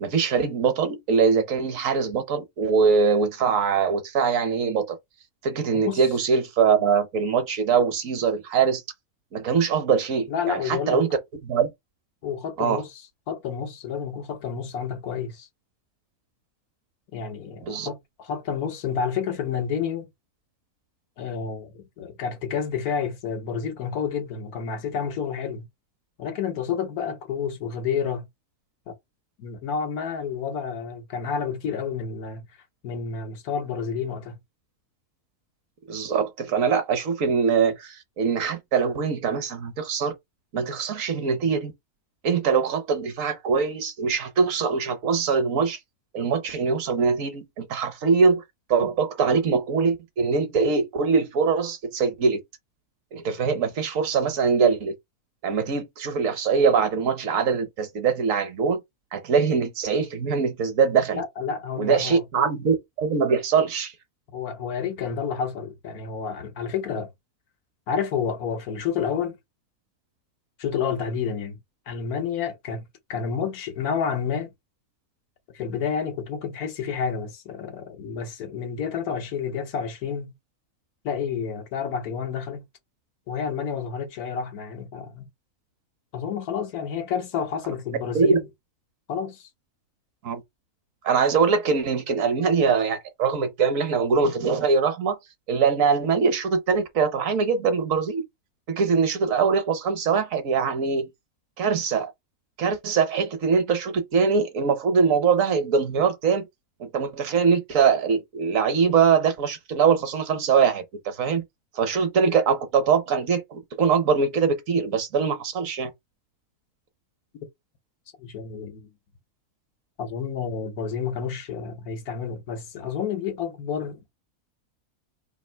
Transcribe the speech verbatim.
مفيش فريق بطل الا اذا كان ليه حارس بطل و- ودفاع ودفاع يعني ايه بطل. فكره ان تياجو بص. سيلفا في الماتش ده وسيزر الحارس ما كانوش افضل شيء لا لا، يعني، حتى لو ولا. انت وخط اه النص خط النص لازم يكون خط النص عندك كويس. يعني بالظبط. خط خط النص، انت على فكره فرناندينيو آه، كارتكاز دفاعي في البرازيل كان قوي جدا، وكان مع سيتي عامل شغل حلو. ولكن انت صادق بقى كروس وغديرة، نوعا ما الوضع كان اعلى بكتير قوي من من مستوى البرازيليين وقتها. بالظبط، فانا لا اشوف ان ان حتى لو انت مثلا هتخسر، ما تخسرش بالنتيجه دي. انت لو خطط دفاعك كويس مش هتوصل مش هتوصل الماتش الماتش انه يوصل بالنتيجه دي. انت حرفيا طبقت عليك مقوله ان انت ايه، كل الفرص اتسجلت. انت فاهم، ما فيش فرصه مثلا جلت. لما تيجي تشوف الاحصائيه بعد الماتش لعدد التسديدات اللي على الجون، هتلاقي ان تسعين في المية من التسديدات دخلت. لا لا، هم وده شيء هو عام ما بيحصلش. هو هو يا ريت كان ده اللي حصل. يعني هو على فكرة، عارف، هو هو في الشوط الأول الشوط الأول تحديدا، يعني ألمانيا كانت كان الماتش نوعا ما في البداية، يعني كنت ممكن تحس فيه حاجة، بس آه، بس من دقيقة تلاتة وعشرين لدقيقة تسعة وعشرين تلاقي تلاقي أربع تجوان دخلت، وهي ألمانيا ما ظهرتش أي رحمة. يعني فأظن خلاص، يعني هي كارثة وحصلت للبرازيل. خلاص. انا عايز اقول لك ان يمكن المانيا، يعني رغم الكلام اللي احنا بنقوله ما كانش اي رحمه، الا ان المانيا الشوط الثاني كانت رحيمه جدا من البرازيل. فكره ان الشوط الاول يخلص خمسة واحد يعني كارثه. كارثه في حته ان انت الشوط الثاني المفروض الموضوع ده هيبقى انهيار تام. انت متخيل ان انت لعيبه داخله الشوط الاول خسرانه خمسة واحد، انت فاهم؟ فالشوط الثاني كان أنا كنت اتوقع ان دي تكون اكبر من كده بكتير، بس ده اللي ما حصلش يعني. بس مش- أظن البرازيل ما كانوش هيستعملوا، بس أظن دي أكبر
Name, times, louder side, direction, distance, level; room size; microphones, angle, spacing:
voice 1, 0.0-5.0 5.4-8.8 9.3-11.1 11.4-11.7 12.6-12.8 17.6-17.9 35.9-40.1 40.5-41.7 42.2-45.8 46.1-48.4 48.7-52.4 53.1-54.9 55.4-58.8 59.1-61.2 61.8-63.9 88.1-88.4 90.2-90.4 91.0-95.2 95.5-98.2 98.7-101.1 101.6-102.1 102.6-106.5 106.8-111.4 111.7-115.9, right 5 dB, 65° right, 1.2 m, -22 dB
voice 2, 10.3-11.0 12.2-15.5 17.1-20.1 21.2-25.7 26.2-28.3 28.9-29.0 29.4-32.4 32.8-34.4 61.2-62.2 64.3-67.1 67.9-69.4 70.6-71.6 71.9-74.5 75.5-80.3 81.0-82.7 83.3-85.3 86.1-88.5 89.1-89.5 118.2-118.9 120.0-124.1, left 7 dB, 85° left, 1.4 m, -30 dB
3.2 x 2.7 x 4.3 m
omnidirectional pair, 1.5 m